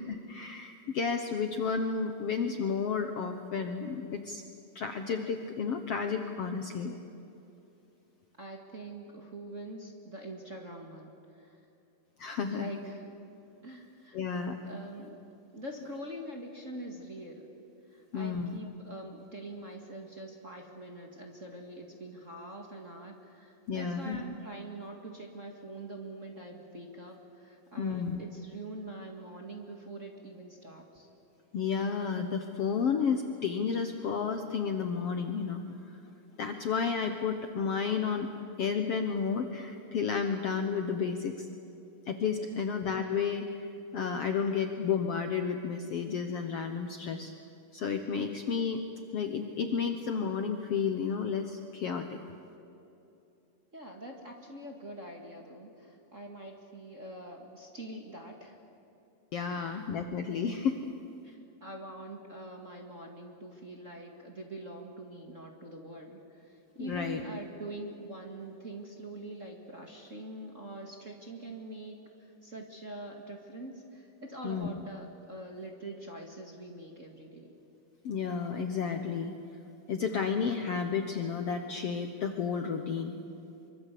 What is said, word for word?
Guess which one wins more often? It's tragic, you know, tragic, honestly. I think who wins the Instagram one? Like, Yeah. um, the scrolling addiction is real. I Mm. keep um, telling myself just five minutes, and suddenly it's been half an hour. That's why Yeah. I'm trying not to check my phone the moment I wake up, and Mm. it's ruined my morning before it even starts. Yeah, the phone is dangerous first thing in the morning, you know. That's why I put mine on airplane mode till I'm done with the basics. At least, you know, that way uh, I don't get bombarded with messages and random stress. So it makes me, like, it, it makes the morning feel, you know, less chaotic. Yeah, that's actually a good idea, though. I might see uh, steal that. Yeah, definitely. I want uh, my morning to feel like they belong to me, not to the world. Even Right. uh, doing one thing slowly, like brushing or stretching, can make such a difference. It's all about Mm. the uh, little choices we make every day. Yeah, exactly. It's the tiny habits, you know, that shape the whole routine.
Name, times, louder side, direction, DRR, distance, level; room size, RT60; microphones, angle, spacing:
voice 1, 0.0-4.4 4.7-6.9 12.2-12.7 14.1-14.6 18.1-18.6 23.7-24.2 27.8-28.2 31.5-36.0 36.4-38.3 38.6-41.5 42.1-43.7 43.9-47.3 47.7-48.8 49.1-52.2 59.3-60.9 66.8-67.2 74.4-74.7 78.0-79.3 79.9-83.2, left 6 dB, 60° left, 6 dB, 1.6 m, -32 dB
voice 2, 8.4-11.6 12.5-13.0 13.6-14.2 14.6-15.2 15.5-17.5 17.9-31.1 42.5-42.6 53.7-58.6 59.4-60.0 61.2-77.5, right 1 dB, 30° right, 1 dB, 1.8 m, -44 dB
25.0 x 24.0 x 8.4 m, 2.8 s
omnidirectional pair, 3.9 m